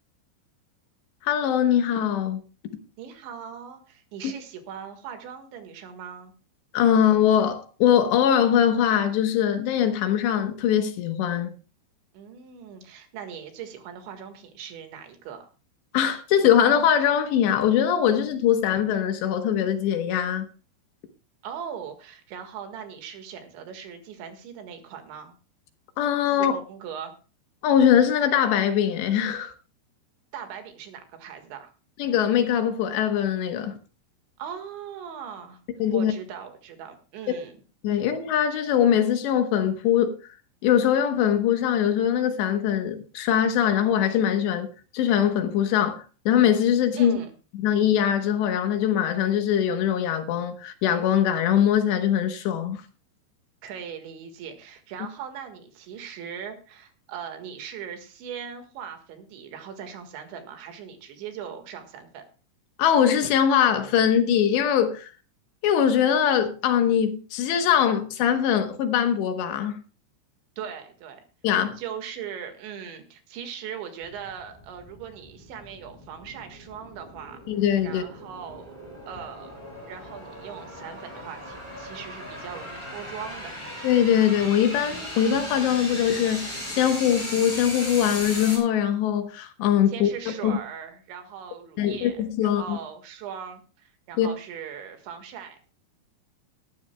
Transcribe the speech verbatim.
Hello，你好。你好，你是喜欢化妆的女生吗？嗯，我我偶尔会画，就是但也谈不上特别喜欢。嗯，那你最喜欢的化妆品是哪一个？最喜欢的化妆品啊，我觉得我就是涂散粉的时候特别的解压。哦，然后那你是选择的是纪梵希的那一款吗？丝绒哦格哦，我选的是那个大白饼，哎，大白饼是哪个牌子的？那个 Make Up Forever 的那个。哦，对对对我知道，我知道，嗯。对，因为它就是我每次是用粉扑，有时候用粉扑上，有时候用那个散粉刷上，然后我还是蛮喜欢，最喜欢用粉扑上，然后每次就是轻轻嗯，上一压之后，然后它就马上就是有那种哑光哑光感，然后摸起来就很爽。可以理解。然后，那你其实，呃，你是先画粉底，然后再上散粉吗？还是你直接就上散粉？啊，我是先画粉底，因为因为我觉得啊，你直接上散粉会斑驳吧？对对，呀，就是嗯，其实我觉得，呃，如果你下面有防晒霜的话，对对然对。后呃，然后你用散粉的话，其其实是比较容易脱妆的。对对对，我一般我一般化妆的步骤是先护肤，先护肤完了之后，然后嗯涂先是水儿，然后乳对液，然霜，后霜，然后对是防晒。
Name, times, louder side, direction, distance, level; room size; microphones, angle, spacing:
voice 1, 1.2-2.4 6.7-11.5 15.9-20.5 26.0-26.6 27.6-29.5 32.0-33.8 35.8-36.1 37.8-40.2 40.6-44.7 44.9-47.2 47.6-52.8 62.8-65.1 65.6-69.8 71.4-71.8 77.5-78.0 83.8-90.1 90.4-90.6 91.8-92.8 94.2-94.3, left 9 dB, 75° left, 3.1 m, -22 dB
voice 2, 3.0-6.3 12.1-15.5 21.4-25.4 26.4-27.1 30.3-31.7 34.4-35.6 35.9-37.6 37.9-38.0 47.0-47.3 53.6-62.2 70.6-71.2 71.8-77.4 77.8-78.7 79.1-79.6 79.9-83.5 89.9-95.8, right 8 dB, 70° right, 3.9 m, -39 dB
sound 1, 74.0-88.6, equal, 5° left, 6.8 m, -38 dB
19.5 x 12.5 x 2.2 m
omnidirectional pair, 5.5 m